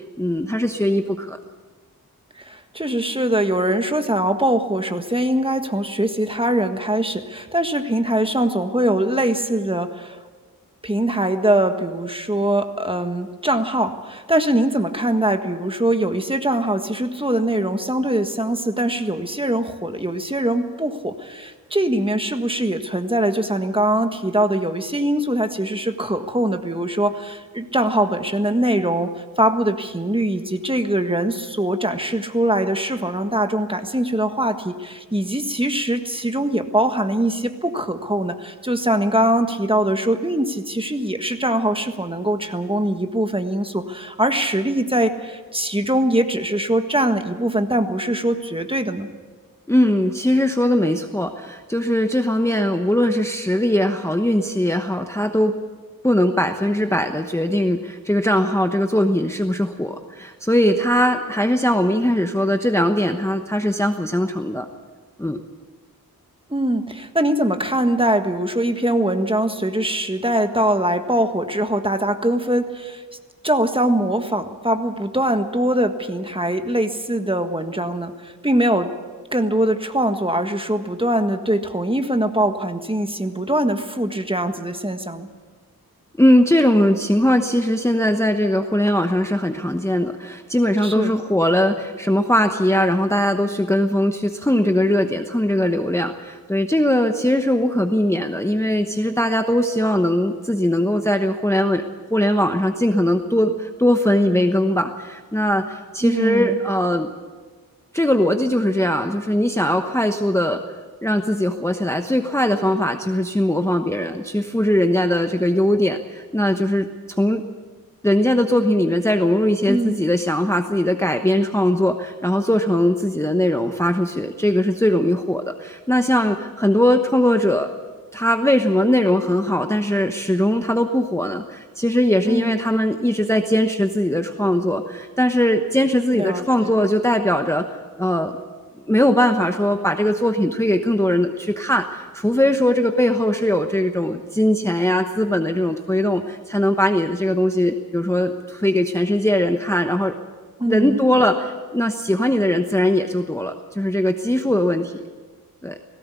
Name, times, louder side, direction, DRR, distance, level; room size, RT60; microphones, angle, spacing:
voice 1, 0.2-1.4 49.7-55.5 56.0-64.7 65.2-65.4 86.2-101.8 102.1-107.1 107.9-110.6 111.0-117.4 118.0-127.7 128.1-137.6 138.0-138.4 138.9-150.1 150.7-155.0 155.6-155.8, left 1 dB, 5° left, 5 dB, 1.0 m, -20 dB
voice 2, 2.3-10.2 10.8-49.1 66.5-73.0 73.4-78.9 79.3-85.3 90.8-91.2 106.0-106.6 119.7-120.0 132.3-132.6 136.1-136.7 150.6-151.0, right 1 dB, 15° right, 7 dB, 1.5 m, -22 dB
18.5 x 17.0 x 8.4 m, 1.4 s
wide cardioid pair, 70°, 37 cm